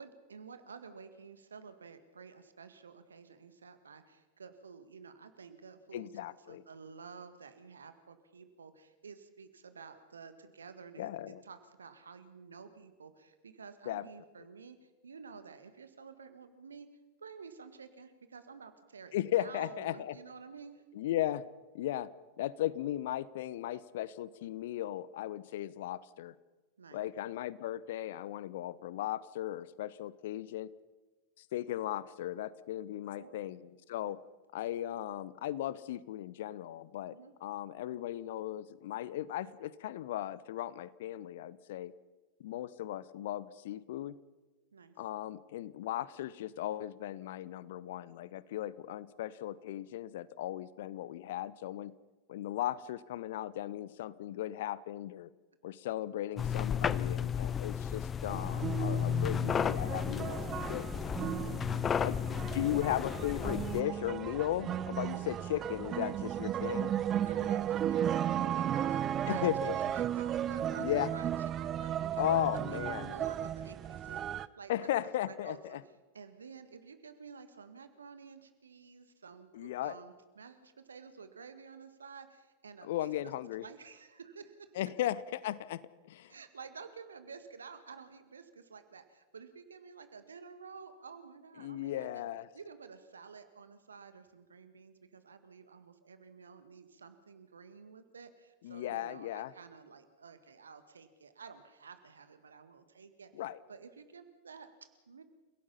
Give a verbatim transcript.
What in what other way can you celebrate brate a special occasion except by good food? You know, I think good food speaks of Exactly. the love that you have for people. It speaks about the togetherness. It Yeah, talks about how you know people. Because I mean, for definitely. me, you know that if you're celebrating with me, bring me some chicken because I'm about to tear it down. You know what I mean? Yeah, yeah. That's like me, my thing, my specialty meal, I would say is lobster. Nice. Like on my birthday, I want to go out for lobster or special occasion, steak and lobster. That's gonna be my thing. So I um I love seafood in general, but Mhm. um everybody knows my it, I, it's kind of uh throughout my family, I would say most of us love seafood. Nice. Um, and lobster's just always been my number one. Like I feel like on special occasions, that's always been what we had. So when when the lobster's coming out, that means something good happened, or we're celebrating somebody. It's just um, a, a great thing to have in the family. Do you have a favorite dish or meal? How about you said chicken? Is that just your thing? Yeah. Oh Like, that's just my go-to. man. And then if you give me like some macaroni and cheese, some gr Yeah. um, mashed potatoes with gravy on the side, and a Oh, I'm getting biscuit, hungry. like like, don't give me a biscuit, I don't I don't eat biscuits like that, but if you give me like a dinner roll, oh my god, Imma have that. You Yes. can put a salad on the side or some green beans because I believe almost every meal needs something green with it, so, you Yeah, know, I yeah. kinda like, "Okay, I'll take it." I don't have to have it, but I will take it, Right. but if you give me that,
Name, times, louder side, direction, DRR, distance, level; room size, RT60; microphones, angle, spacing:
voice 1, 0.0-6.1 6.5-16.9 17.2-20.8 26.8-27.0 33.2-33.5 34.0-34.1 34.7-34.9 37.1-37.3 44.7-44.9 61.4-62.3 67.2-69.4 69.8-70.9 71.1-71.3 71.6-72.8 73.1-74.9 75.2-75.8 76.1-83.3 83.6-84.7 86.3-92.2 92.5-103.3 103.7-105.2, right 5 dB, 70° right, 10 dB, 1.8 m, -51 dB
voice 2, 5.9-6.6 11.0-11.4 13.9-14.0 19.1-20.2 20.9-21.4 21.7-22.1 22.4-26.3 26.9-30.7 31.5-34.2 34.5-41.9 42.4-44.1 45.0-51.9 52.3-55.3 55.6-60.4 60.7-60.9 62.0-62.2 62.5-66.9 69.3-69.8 70.8-71.1 72.2-73.1 74.7-75.8 79.5-80.0 82.8-83.7 84.8-85.8 86.1-86.3 91.6-92.5 98.6-99.5 103.3-103.6, left 13 dB, 55° left, 19 dB, 0.8 m, -36 dB
sound 1, 56.4-63.8, left 8 dB, 20° left, 0.6 m, -33 dB
sound 2, 58.3-74.5, right 10 dB, 30° right, 0.6 m, -35 dB
29.5 x 17.0 x 5.7 m, 1.2 s
figure-of-eight pair, 90°, 0 cm